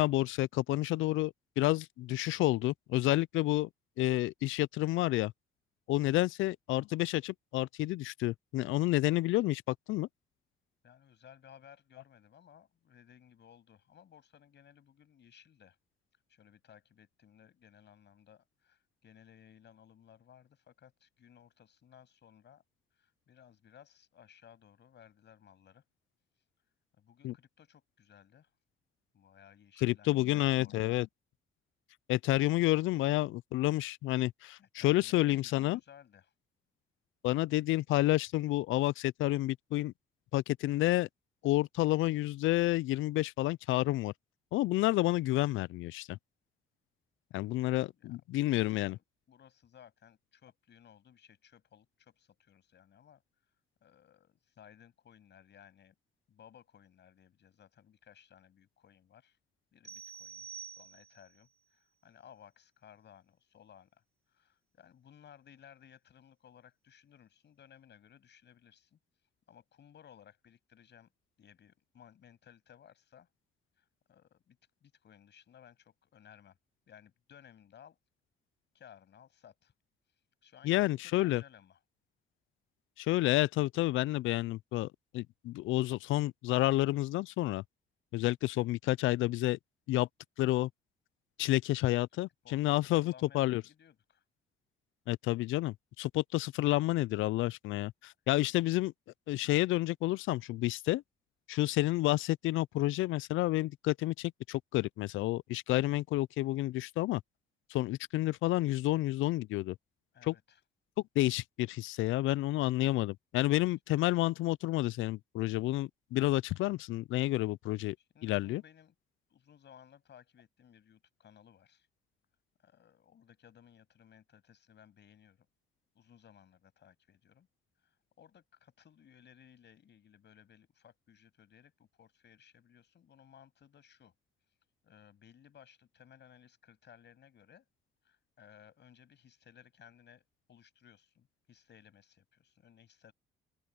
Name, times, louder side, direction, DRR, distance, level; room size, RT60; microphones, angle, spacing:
voice 1, 0.0-3.7 4.0-5.3 5.9-10.1 27.2-27.3 29.8-31.1 32.1-35.8 37.2-39.9 40.3-41.1 41.4-44.1 44.5-46.2 47.3-49.0 80.6-81.4 83.0-84.9 85.1-87.6 88.1-89.6 89.9-90.1 90.4-90.7 91.4-93.6 95.1-98.9 99.3-101.0 101.5-107.2 107.7-109.7 110.3-110.4 111.2-118.0 118.2-118.6, left 17 dB, 80° left, 0.4 m, -30 dB
voice 2, 10.8-15.8 16.3-22.6 22.9-25.8 27.0-28.5 29.1-31.0 34.6-36.3 47.9-48.2 48.6-53.2 53.8-55.9 56.3-59.4 59.7-69.0 69.5-71.1 71.4-73.3 73.8-76.6 76.9-78.0 78.7-79.7 80.4-81.8 92.4-94.2 110.1-110.6 118.0-118.9 119.3-121.9 122.6-125.5 125.9-127.5 127.8-134.1 134.8-137.7 138.0-140.2 140.5-143.1, left 9 dB, 60° left, 7.7 m, -59 dB
sound 1, 59.8-61.4, right 7 dB, 35° right, 3.1 m, -48 dB
open air
cardioid pair, 90°, 20 cm